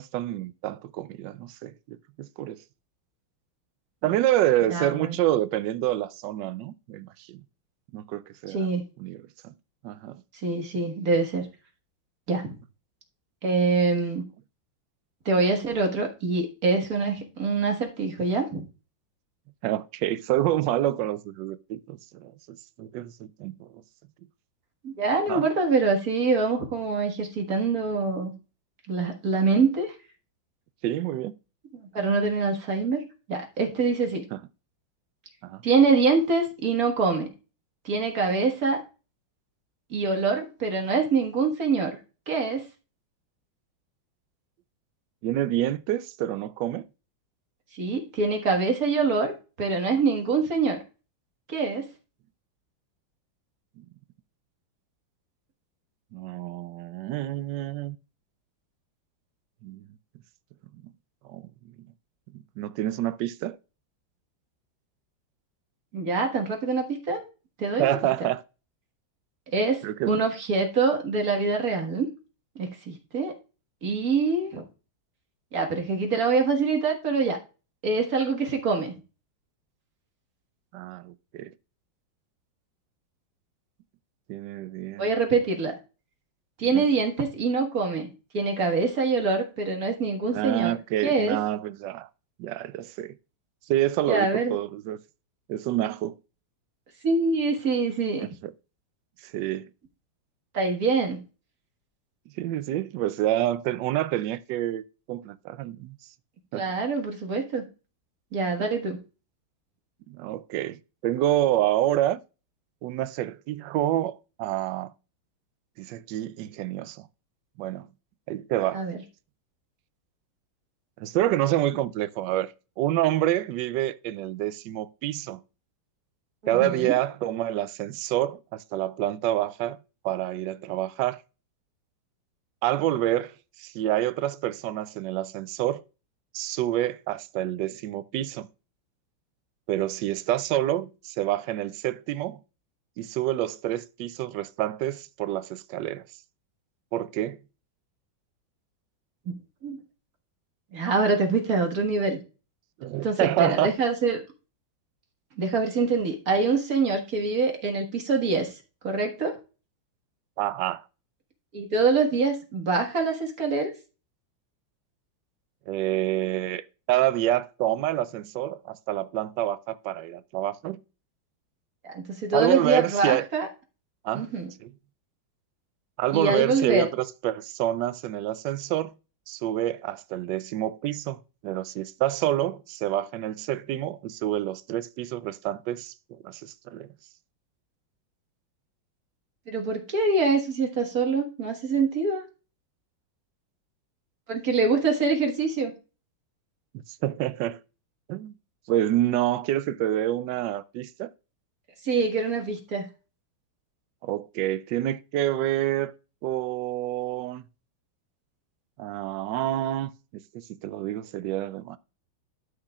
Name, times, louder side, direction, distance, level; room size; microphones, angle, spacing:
voice 1, 0.0-2.6 4.0-7.4 7.9-8.7 9.0-9.5 9.8-10.2 19.6-23.8 25.3-25.5 30.8-31.3 34.3-34.4 35.4-35.6 45.2-46.8 53.8-53.9 56.1-58.0 59.6-59.9 61.2-61.5 62.3-63.6 67.8-68.4 69.8-70.2 80.7-81.5 84.3-85.1 86.7-86.9 90.3-92.1 92.4-93.1 93.7-95.0 95.5-96.2 98.2-98.5 99.2-99.7 102.4-106.0 106.5-106.7 110.1-112.2 112.8-114.9 115.8-117.1 117.6-117.9 118.3-118.8 121.0-125.4 126.5-129.8 130.0-131.2 132.6-135.8 136.3-138.5 139.7-142.4 143.0-146.0 146.9-147.4 152.8-153.7 160.4-160.8 165.7-170.8 172.3-173.3 174.0-174.3 174.6-174.7 176.0-178.9 179.3-186.9 196.7-197.6 198.1-198.3 198.7-201.1 204.0-205.9 206.2-207.4 208.8-209.9 210.3-211.8, right 14 dB, 75° right, 1.1 m, -28 dB
voice 2, 4.7-5.2 8.5-8.8 10.4-11.5 12.3-12.6 13.4-14.2 15.3-18.7 24.8-28.3 28.9-29.9 31.9-33.0 33.3-34.3 35.6-37.3 37.9-38.8 39.9-42.0 42.3-42.6 47.7-49.3 49.6-50.8 51.5-51.9 65.9-67.3 67.6-68.0 69.5-72.1 72.6-73.3 73.8-74.6 75.5-77.4 77.8-78.9 85.0-85.7 86.6-90.7 91.0-91.4 94.1-94.6 97.0-98.3 100.5-101.2 106.5-107.7 108.3-109.0 118.7-119.0 126.4-126.9 149.3-149.4 149.6-149.8 150.7-152.2 153.0-154.2 155.4-158.5 158.8-159.4 161.5-163.7 171.8-173.5 174.1-174.5 176.1-176.9 189.5-192.2 194.3-195.7 201.8-202.9, right 4 dB, 50° right, 2.0 m, -25 dB
13.0 x 5.8 x 2.4 m
omnidirectional pair, 2.2 m